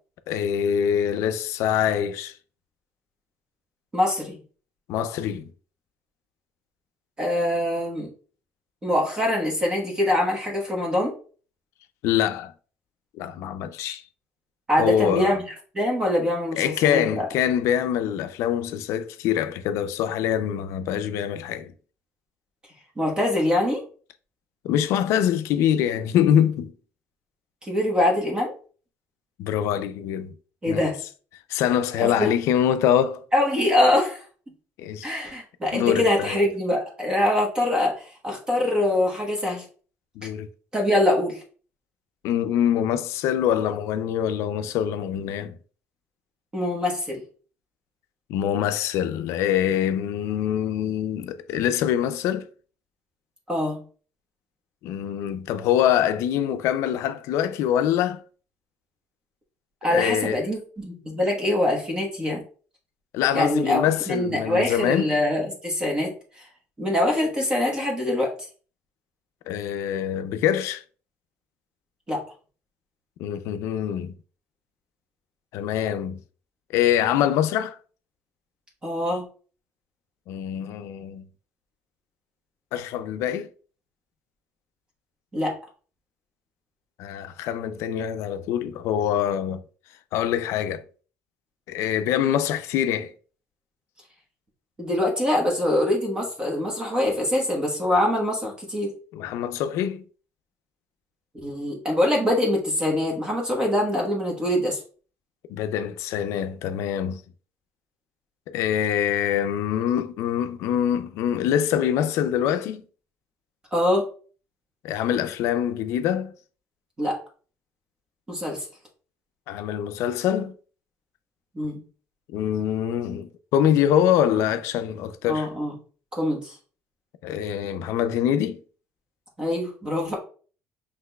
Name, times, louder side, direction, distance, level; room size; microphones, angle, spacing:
voice 1, 0.3-2.4 4.9-5.5 12.0-12.5 13.2-14.0 14.8-15.3 16.5-21.7 24.6-26.7 29.4-30.4 30.6-30.9 31.5-33.2 34.8-35.1 35.7-36.4 40.2-40.5 42.2-45.6 48.3-52.5 54.8-58.2 59.9-60.4 63.1-65.1 69.5-70.8 73.2-74.2 75.5-76.2 76.7-77.8 80.3-81.3 82.7-83.5 87.0-89.6 90.1-90.8 91.7-93.1 99.1-100.0 105.5-107.2 108.5-112.8 114.8-116.3 119.5-120.6 122.3-125.5 127.2-128.6, left 10 dB, 75° left, 0.4 m, -24 dB
voice 2, 3.9-4.4 7.2-8.1 8.8-11.1 14.7-15.4 15.7-17.3 23.0-23.8 27.6-28.5 30.6-31.0 32.0-32.3 33.3-34.2 35.0-39.6 40.2-40.3 40.7-41.4 46.5-47.2 53.5-53.8 59.8-62.4 63.3-66.1 66.8-68.3 72.1-72.2 78.8-79.3 85.3-85.6 94.8-98.9 101.4-104.8 113.7-114.1 117.0-117.2 118.3-118.6 121.5-121.8 125.3-125.7 126.1-126.6 129.4-130.1, left 1 dB, 15° right, 1.1 m, -24 dB
5.9 x 3.0 x 2.2 m
cardioid pair, 170°, 5 cm